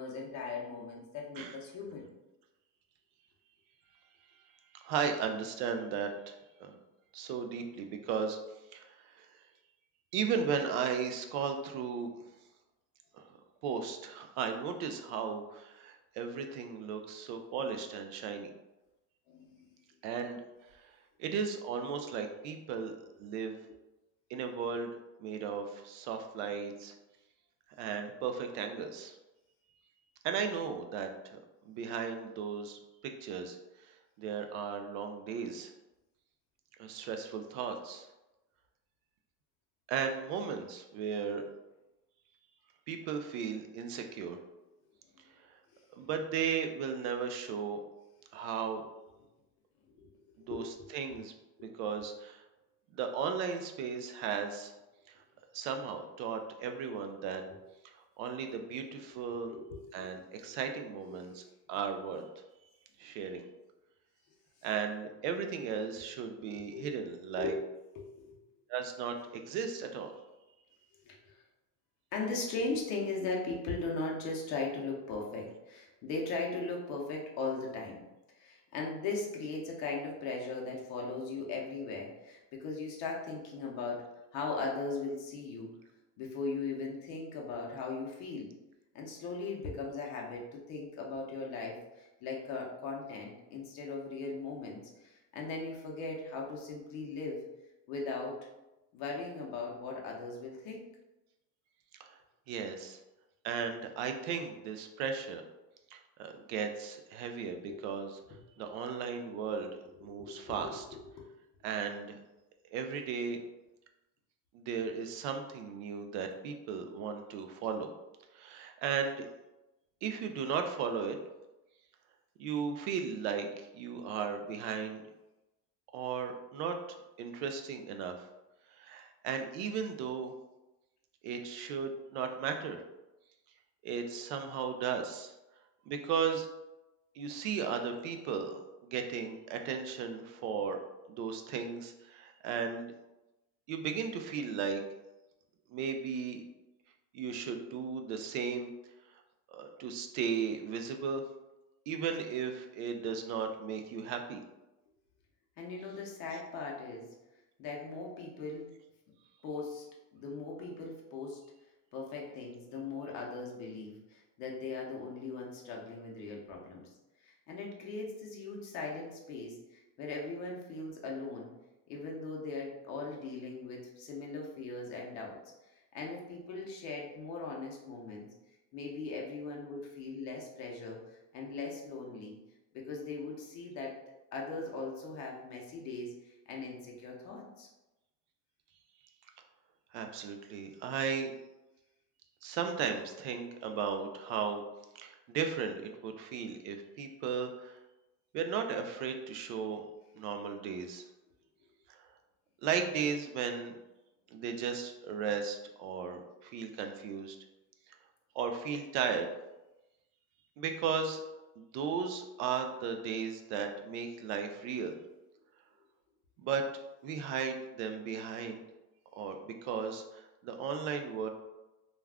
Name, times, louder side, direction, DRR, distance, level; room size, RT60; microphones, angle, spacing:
voice 1, 0.0-2.1 19.3-19.8 46.0-46.1 50.0-50.1 50.5-51.2 51.6-51.7 59.5-60.6 61.1-61.4 66.5-66.9 67.4-67.6 68.0-68.4 71.0-71.4 72.1-78.0 78.4-84.0 84.3-85.7 86.2-88.5 88.9-97.4 97.9-98.4 98.9-100.8 107.7-107.8 110.0-111.3 155.6-157.1 157.6-158.7 159.4-159.8 160.1-161.4 161.9-166.9 167.2-171.5 171.9-175.4 175.9-178.3 178.7-181.0 181.3-182.4 182.7-184.0 184.3-186.1 186.5-187.7, left 3 dB, 50° left, -1 dB, 0.7 m, -39 dB
voice 2, 4.7-6.8 7.1-8.4 8.7-9.3 10.1-12.1 13.2-13.3 13.6-18.5 20.0-20.4 21.2-22.9 23.2-23.6 24.3-24.9 25.2-26.9 27.8-29.1 30.2-31.4 31.7-32.8 33.2-33.6 34.2-35.7 36.8-38.1 39.9-41.4 42.9-44.4 46.0-47.8 48.3-48.8 50.4-50.6 50.9-51.3 51.6-52.4 52.9-54.7 55.5-57.4 57.8-59.6 59.9-62.2 63.0-63.5 64.6-67.5 68.7-70.1 102.0-102.2 102.5-103.0 103.4-105.4 105.9-108.1 108.6-110.8 111.6-112.2 112.7-113.4 114.5-117.9 118.3-119.3 120.0-121.2 122.4-125.0 125.9-126.8 127.2-128.2 128.8-130.3 131.2-132.8 133.8-135.3 135.9-136.5 137.2-140.8 141.1-142.9 143.7-144.8 145.7-146.4 147.1-148.7 149.5-151.2 151.9-154.4 189.9-191.3 192.4-194.6 195.0-197.8 198.3-199.8 200.1-201.0 202.6-203.7 204.3-207.4 208.4-209.3 210.6-211.2 211.6-214.9 216.4-216.7 217.0-218.6 219.2-221.3, right 6 dB, 65° right, 5 dB, 0.5 m, -36 dB
2.4 x 2.3 x 3.3 m, 0.99 s
cardioid pair, 170°, 37 cm